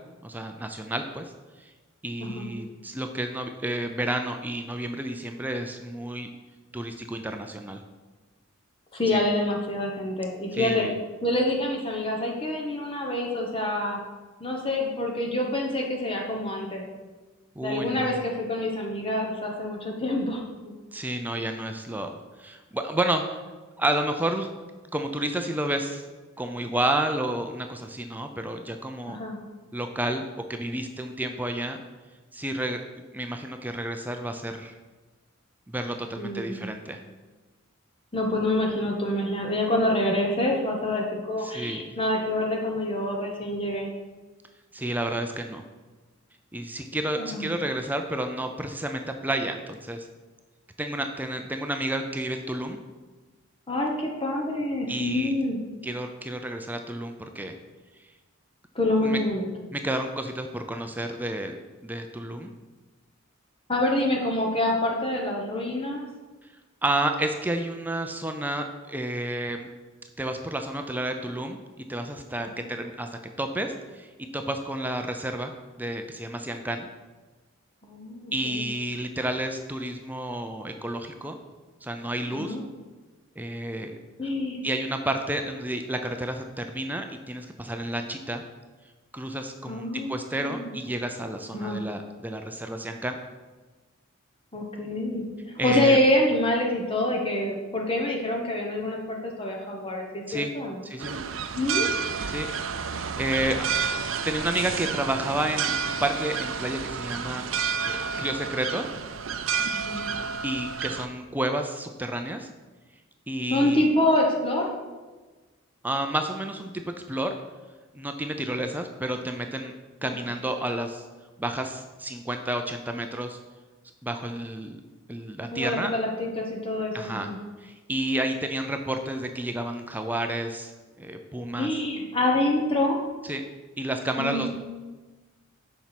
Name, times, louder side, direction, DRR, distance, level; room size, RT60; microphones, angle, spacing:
voice 1, 0.2-1.3 1.6-1.7 2.0-6.3 6.7-7.8 9.1-9.2 10.5-10.9 17.6-18.2 20.9-23.4 23.8-24.6 24.9-26.0 26.4-29.2 29.7-30.2 30.5-31.8 32.3-34.7 35.7-37.0 41.4-42.0 44.7-45.6 46.5-50.1 50.8-52.8 54.9-55.4 55.8-57.5 59.0-59.2 59.7-61.6 61.8-62.5 66.8-69.7 70.2-73.1 73.4-74.1 74.3-75.5 75.8-76.9 78.3-81.4 81.8-82.6 83.4-84.0 84.6-88.4 89.1-93.2 95.6-96.0 100.3-100.5 100.8-101.2 102.3-102.5 102.9-103.6 104.2-107.4 107.8-108.9 110.4-112.5 113.3-113.9 115.8-117.4 117.9-119.7 120.0-121.0 121.4-123.4 124.0-124.8 125.1-125.9 126.9-127.3 127.6-130.7 131.0-131.7 133.3-133.4 133.8-134.5, right 1 dB, 10° right, 5 dB, 0.5 m, -30 dB
voice 2, 8.9-10.8 11.2-14.0 14.4-16.8 17.6-20.7 29.1-29.4 36.2-36.7 38.1-43.9 47.2-47.5 53.7-55.6 58.7-59.5 63.7-66.0 72.5-72.6 77.8-78.7 82.3-82.6 84.2-84.6 89.7-90.1 90.4-90.7 91.5-91.8 94.5-95.3 95.6-100.8 101.5-101.9 109.7-110.0 113.5-114.7 120.0-120.1 125.5-127.4 131.6-133.0 134.2-134.5, left 1 dB, 25° left, 1 dB, 1.1 m, -26 dB
sound 1, 101.0-111.1, right 6 dB, 70° right, 0.5 m, -30 dB
7.4 x 5.6 x 5.9 m, 1.3 s
head